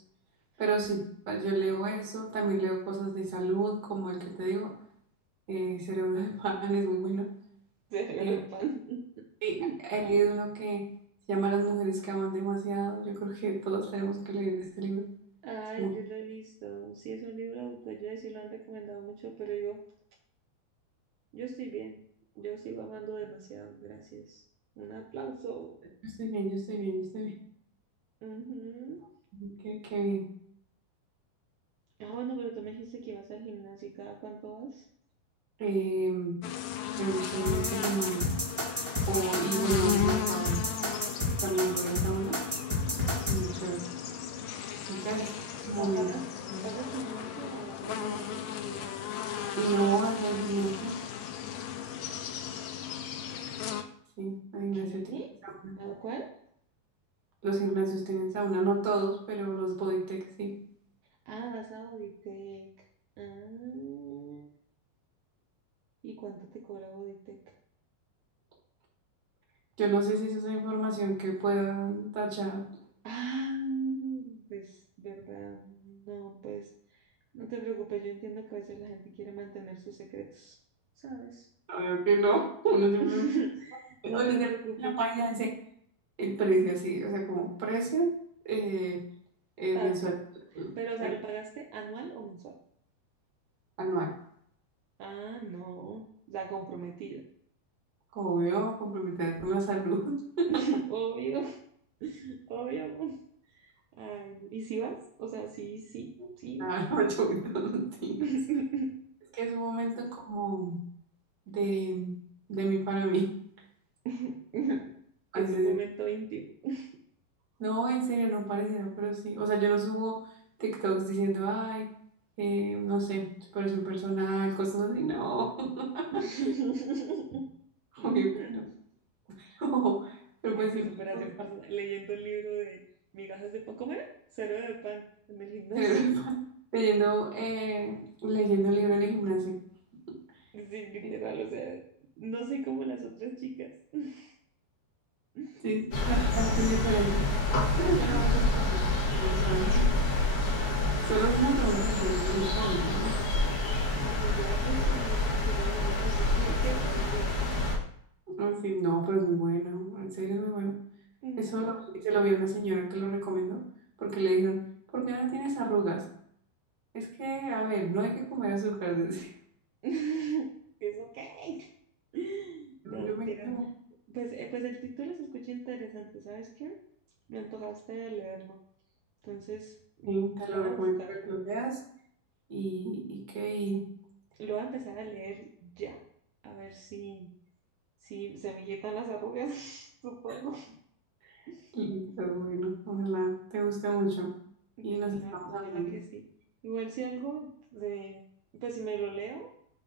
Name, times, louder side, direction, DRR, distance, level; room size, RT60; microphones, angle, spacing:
voice 1, 0.6-4.7 5.5-7.3 8.2-8.4 9.4-9.6 9.9-10.8 11.3-15.0 15.8-15.9 26.0-27.3 29.3-30.3 35.6-36.4 37.0-38.3 39.1-40.6 41.4-42.4 43.3-43.8 44.9-45.3 45.6-46.1 49.5-51.0 54.2-55.0 55.4-55.8 57.4-60.5 69.8-72.6 81.7-83.3 84.1-84.5 84.8-85.5 86.2-88.1 88.4-89.0 89.6-90.1 90.5-90.7 91.0-91.1 93.8-94.1 98.1-100.5 106.2-106.3 106.6-108.2 109.4-110.8 111.5-112.2 112.5-113.3 115.3-115.7 117.6-120.2 120.6-121.9 122.4-126.1 127.9-128.6 129.4-130.2 130.4-130.8 131.1-131.3 135.7-136.3 136.7-139.5 141.0-141.1 145.6-147.2 147.8-148.8 149.2-149.8 150.5-150.6 151.1-153.1 158.3-160.7 161.4-163.6 164.0-164.6 164.9-166.0 166.9-169.3 172.8-173.6 180.1-181.8 182.5-183.8 191.7-194.3 194.8-196.0, right 3 dB, 40° right, -2 dB, 1.5 m, -30 dB
voice 2, 7.9-9.2 9.6-9.8 15.4-19.8 21.3-22.0 22.4-24.4 24.8-25.8 28.2-29.0 32.0-34.8 41.6-41.7 45.7-46.3 46.6-48.9 54.7-55.3 55.8-56.3 61.3-62.7 63.2-64.5 66.0-67.4 73.0-76.7 77.3-80.6 81.0-81.5 83.0-84.9 89.7-90.1 90.6-92.5 95.0-97.2 100.5-101.6 102.0-103.2 103.6-106.1 106.4-106.7 108.2-108.9 114.0-114.8 115.3-116.9 126.1-127.5 128.0-128.5 130.5-132.8 133.1-134.1 134.3-135.0 135.3-136.0 140.5-141.8 142.2-144.3 145.3-145.6 147.8-148.2 153.8-157.6 161.2-161.8 169.8-170.5 170.8-171.7 172.1-173.5 174.1-176.8 177.3-178.6 179.2-179.7 180.0-180.2 180.5-181.1 184.4-186.0 186.4-187.3 188.0-190.7 191.5-191.7 194.8-196.2 196.6-198.2 198.5-199.5, right 6 dB, 90° right, 1 dB, 1.6 m, -37 dB
sound 1, 36.4-53.8, left 9 dB, 80° left, 1.9 m, -36 dB
sound 2, 37.4-43.4, left 1 dB, 15° right, 1.0 m, -30 dB
sound 3, 145.9-157.8, left 2 dB, 60° left, 3.9 m, -27 dB
8.9 x 3.3 x 5.2 m, 0.65 s
omnidirectional pair, 4.4 m